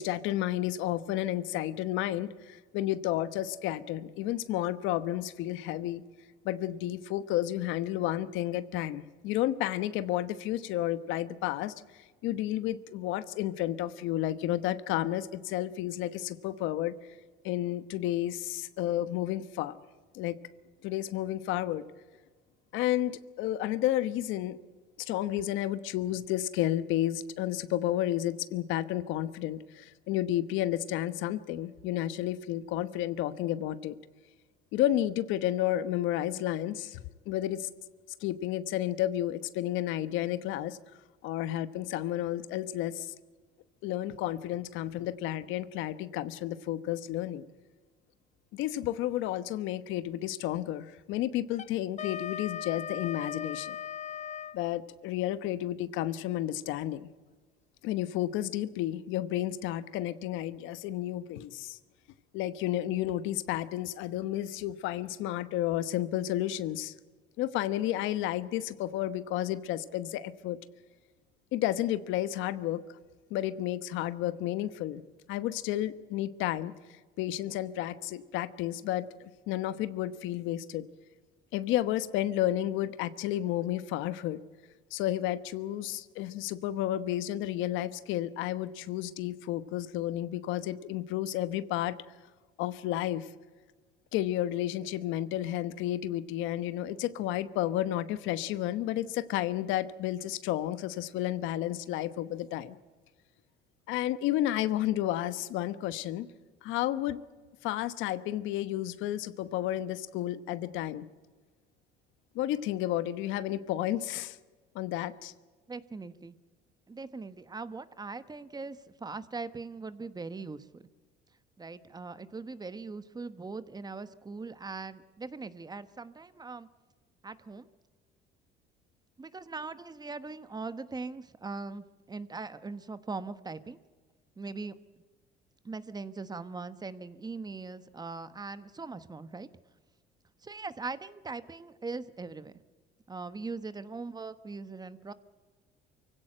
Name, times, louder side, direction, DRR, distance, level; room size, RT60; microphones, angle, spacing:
voice 1, 0.0-6.0 6.4-16.9 17.4-19.8 20.1-20.4 20.8-21.8 22.7-24.6 25.0-33.9 34.7-37.0 37.3-37.7 38.2-40.8 41.2-43.1 43.8-47.4 48.5-53.8 54.5-57.1 57.8-61.8 62.3-66.9 67.4-70.6 71.5-72.8 73.3-75.0 75.3-76.7 77.2-80.8 81.5-84.4 84.9-92.0 92.6-93.3 94.1-102.8 103.9-106.3 106.6-107.2 107.6-111.1 112.3-114.4 114.7-115.3, left 13 dB, 75° left, 13 dB, 1.1 m, -31 dB
Wind instrument woodwind instrument, 51.5-54.6, left 8 dB, 35° left, 0.7 m, -38 dB
voice 2, 115.7-116.4 116.9-120.9 121.6-126.7 127.2-127.7 129.2-133.8 134.4-134.8 135.6-139.5 140.4-142.5 143.1-145.1, right 4 dB, 20° right, 13 dB, 1.1 m, -40 dB
24.5 x 16.5 x 7.9 m, 1.4 s
cardioid pair, 100°, 20 cm